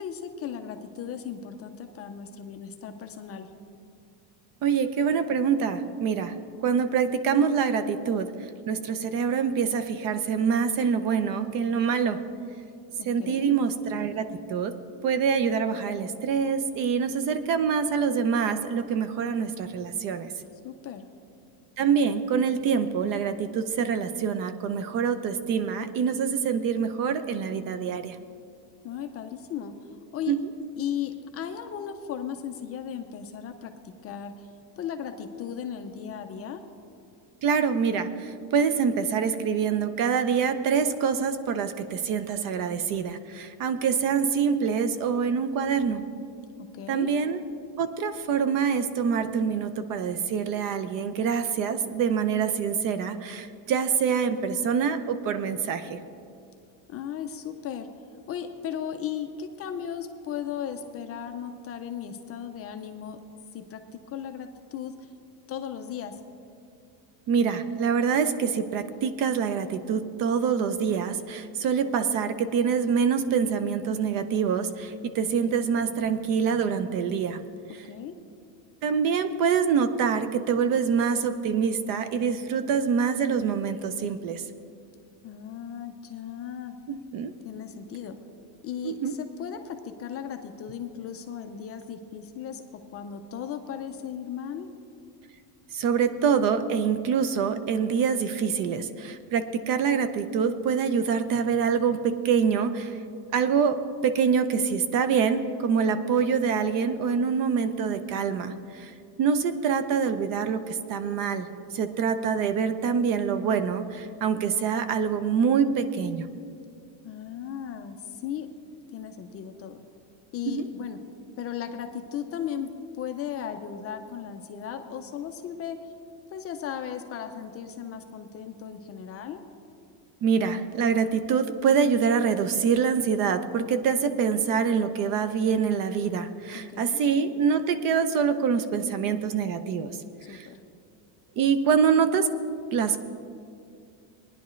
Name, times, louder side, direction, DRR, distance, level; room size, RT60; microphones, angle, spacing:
voice 1, 0.0-3.5 13.0-13.5 20.6-21.1 28.8-29.7 30.1-30.3 30.8-33.7 34.0-34.5 34.8-36.6 46.5-47.2 56.9-57.9 58.3-63.2 63.5-65.1 65.5-66.2 77.7-78.2 85.2-86.8 87.4-88.2 88.6-94.7 117.0-118.6 118.9-119.8 120.3-121.0 121.4-122.7 122.9-125.9 126.3-129.4 136.5-137.0 140.3-140.6, left 8 dB, 30° left, 6 dB, 0.5 m, -36 dB
voice 2, 4.6-6.3 6.6-8.3 8.7-12.2 13.1-14.8 15.0-20.3 21.8-28.2 30.3-30.4 37.4-46.0 46.9-47.4 47.8-56.0 67.3-77.4 78.8-84.4 86.9-87.3 88.8-89.1 95.7-103.0 103.3-108.9 109.2-111.5 111.7-116.3 120.5-120.6 130.2-140.0 140.3-140.5 141.4-142.3 142.7-143.0, right 6 dB, 45° right, 11 dB, 0.6 m, -25 dB
19.5 x 10.5 x 3.1 m, 2.4 s
cardioid pair, 155°, 49 cm